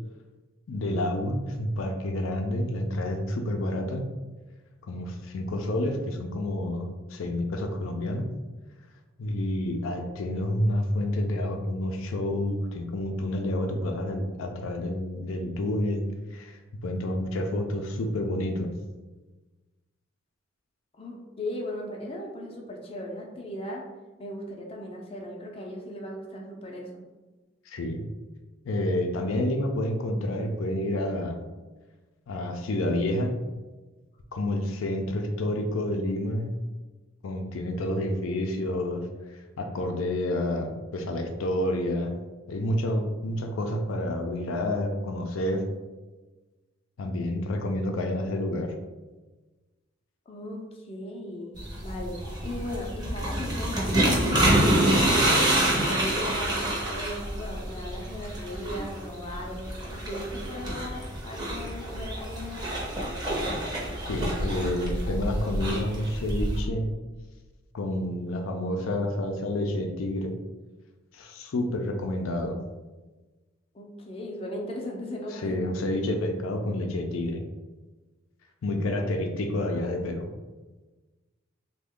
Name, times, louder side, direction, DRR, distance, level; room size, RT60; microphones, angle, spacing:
voice 1, 0.7-4.1 4.9-8.3 9.2-16.0 16.3-18.7 27.7-28.1 28.6-31.4 32.3-33.3 34.3-36.6 37.2-39.0 39.3-42.1 42.5-45.6 47.0-48.7 64.1-66.9 67.7-70.3 71.1-72.6 75.3-77.5 78.6-80.3, left 1 dB, 85° left, 5 dB, 0.4 m, -29 dB
voice 2, 20.9-23.9 24.2-27.0 50.3-51.6 51.8-54.5 55.0-62.6 73.7-75.6 78.9-79.1 79.6-80.1, left 1 dB, 30° left, -1 dB, 0.5 m, -38 dB
sound 1, 51.6-66.6, right 1 dB, 20° right, 0.7 m, -27 dB
3.3 x 2.2 x 3.6 m, 1.2 s
head